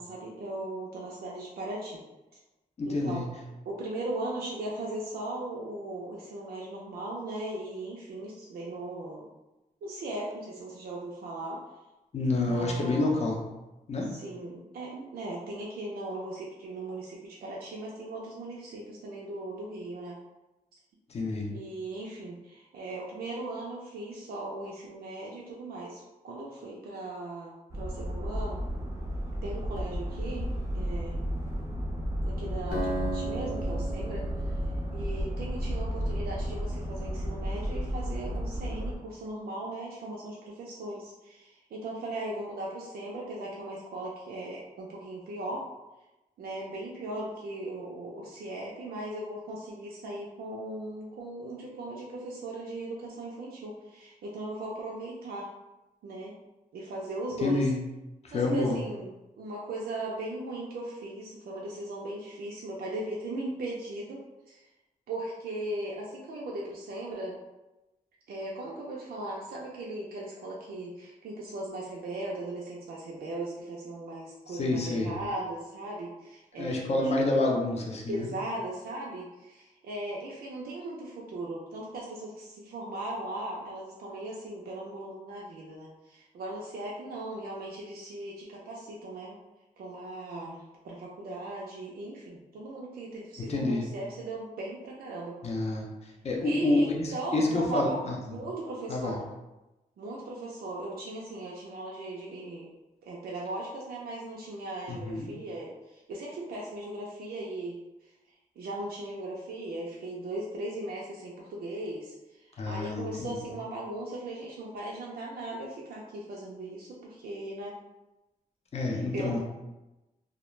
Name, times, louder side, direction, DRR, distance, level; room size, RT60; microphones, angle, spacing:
voice 1, 0.0-2.0 2.8-3.3 3.7-9.3 9.8-11.6 12.4-13.2 14.1-20.2 21.5-28.6 29.4-31.3 32.2-34.6 34.9-45.7 46.4-55.5 56.0-56.3 56.7-57.7 58.3-59.1 59.4-64.2 64.5-64.7 65.1-67.4 68.3-77.2 77.5-77.6 78.1-89.4 89.8-95.4 96.4-99.2 100.0-102.7 103.0-108.1 108.6-117.8 118.9-119.4, right 2 dB, 80° right, -3 dB, 0.4 m, -38 dB
voice 2, 2.8-3.3 12.1-13.4 13.9-14.1 21.1-21.5 57.4-57.8 58.2-58.8 74.5-75.1 76.6-78.3 93.4-93.9 95.4-98.2 98.9-99.2 104.9-105.3 112.6-113.4 118.7-119.4, left 2 dB, 45° left, 0 dB, 0.5 m, -28 dB
sound 1, 27.7-39.0, equal, 20° right, 0.4 m, -33 dB
Acoustic guitar, 32.7-36.3, right 2 dB, 85° left, 0.7 m, -37 dB
2.3 x 2.0 x 3.0 m, 1.0 s
wide cardioid pair, 125°, 15 cm